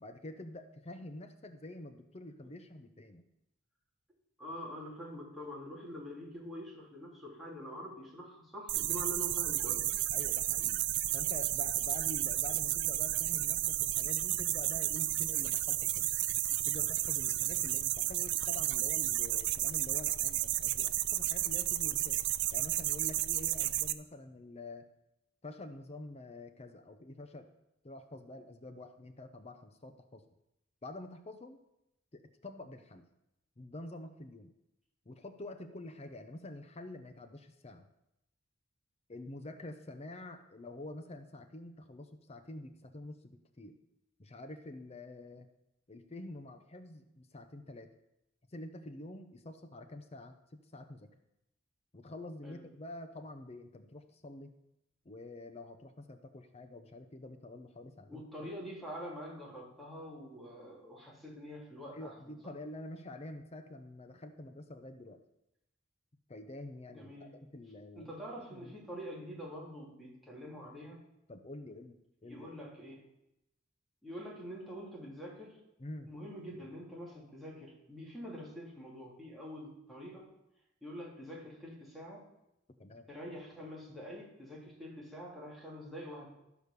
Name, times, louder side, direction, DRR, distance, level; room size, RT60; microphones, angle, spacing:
voice 1, 0.0-3.3 10.1-10.8 11.1-16.1 16.7-22.2 22.5-24.9 25.4-27.5 27.8-30.2 30.8-31.6 32.1-33.1 33.6-34.5 35.1-37.9 39.1-43.8 44.2-45.5 45.9-47.9 48.5-51.1 51.9-54.5 55.0-58.2 61.9-65.2 66.3-68.1 68.5-68.7 71.3-72.5 75.8-76.1 82.8-83.1, left 1 dB, 30° left, 8 dB, 0.7 m, -47 dB
voice 2, 4.4-9.9 52.4-52.6 58.1-62.5 66.9-67.4 68.0-71.1 72.2-73.0 74.0-75.6 76.1-80.3 80.8-82.2 83.1-86.3, equal, ahead, -4 dB, 2.9 m, -45 dB
sound 1, 8.7-23.9, right 14 dB, 60° right, 0.5 m, -32 dB
12.5 x 5.0 x 6.7 m, 0.86 s
head